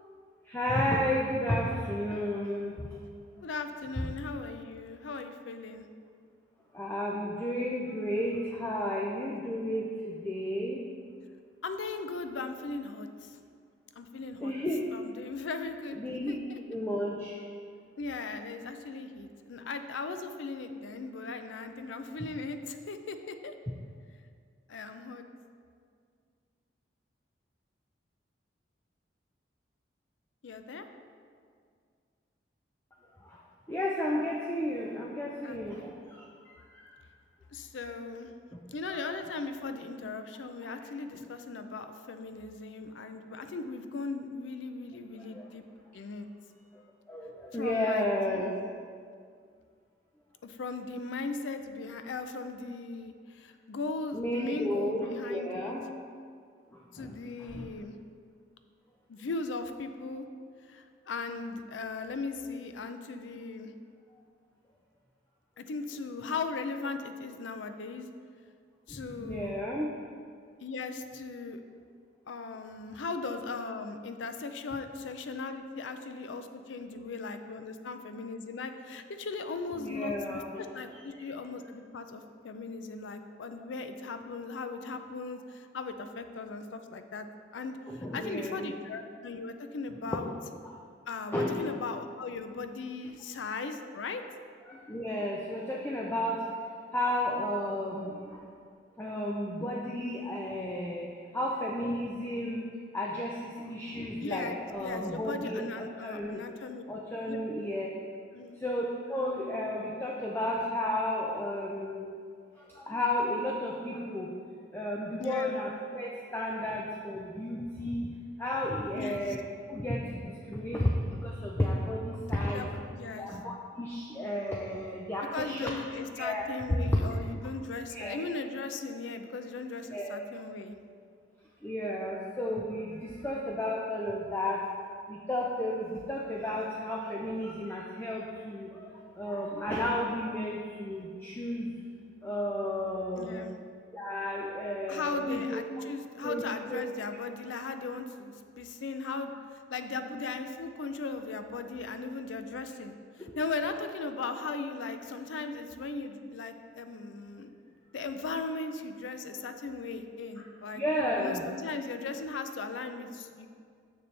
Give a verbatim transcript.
Hi, good afternoon. Good afternoon. How are you? How are you feeling? I'm doing great. How are you doing today? I'm doing good, but I'm feeling hot. I'm feeling hot. I'm doing very good. The heat too much. Yeah, there's actually heat. And I, I wasn't feeling it then, but right now I think I'm feeling it. I am hot. You're there? Yes, I'm getting you. I'm getting you. Okay. So, you know, the other time before the interruption, we were actually discussing about feminism, and I think we've gone really, really, really deep in it. From like Yes. the from the mindset behind uh, from the goal the Main main goal goal. behind Yeah. it to the views of people and uh, let me see and to the I think to how relevant it is nowadays to Yeah. yes to um how does um intersection sectionality actually also change the way like we understand feminism like literally almost lots we Yeah. touched like literally almost every part of feminism like on where it happens how it happens how it affects us and stuff like that and I think before the Yeah. interruption you were talking about uh we're talking about how your body size right. Yes. We're talking about how um um bodily uh how feminism addresses issues like Yes, yes, um your body body ana- uh, autonomy anatomy. Yep. autonomy yeah. Mm. So you know uh, we talked about how um how a lot of people um, the world Yeah. has set standards for beauty, how uh, Yes. people get to discriminate people because of their body size, Yep. their Yes. body, sh- uh, their Because you facial look a certain feature. way or you don't dress Yeah, even a dressing, yeah, because you don't dress a yeah. certain way. Yeah, so we discussed about all of that. We talked uh, we talked about how feminism has helped to um, allow women to choose Yeah. um, their, How uh, if they they ad- want choose how to to address their body, like how they want to s- be seen, how like they're they are in full control of their body and even their dressing. Then we're not talking about how you like sometimes it's when you d- like um the environment you dress a certain way in. Like, you know, yeah, sometimes your dressing has to align with you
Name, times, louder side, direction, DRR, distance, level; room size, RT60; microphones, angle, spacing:
voice 1, 0.5-3.0 6.7-10.8 14.4-14.9 15.9-16.4 16.7-17.4 33.2-36.9 38.5-38.6 38.9-39.2 45.2-45.5 47.1-48.6 54.1-55.9 56.7-57.7 68.9-69.9 79.8-80.7 87.9-88.7 90.6-90.8 91.3-91.6 94.7-98.5 99.0-106.4 106.9-108.0 108.6-112.1 112.6-114.4 114.7-122.7 123.2-125.7 126.2-126.5 126.8-127.0 127.9-128.2 129.9-130.2 131.6-134.7 135.1-141.8 142.2-143.5 143.9-145.6 146.2-146.4 146.7-146.8 153.2-153.3 160.8-161.4, left 1 dB, 10° left, -3 dB, 0.4 m, -33 dB
voice 2, 3.4-5.9 11.6-13.4 14.0-14.5 14.9-16.0 16.3-16.6 18.0-23.5 24.7-25.3 30.4-30.9 35.4-35.9 37.5-38.3 38.7-45.6 45.9-46.3 47.5-48.6 50.4-55.8 56.9-58.0 59.1-60.3 60.7-63.7 65.6-68.1 68.9-69.6 70.6-71.6 72.3-87.3 87.5-90.3 91.1-94.2 104.2-106.8 107.3-107.4 108.3-108.6 115.2-115.6 119.0-119.4 122.5-123.3 125.3-130.7 143.1-143.6 144.9-149.3 149.7-157.5 157.9-160.8 161.2-163.5, left 4 dB, 85° left, 8 dB, 0.5 m, -38 dB
7.0 x 6.7 x 3.3 m, 2.1 s
head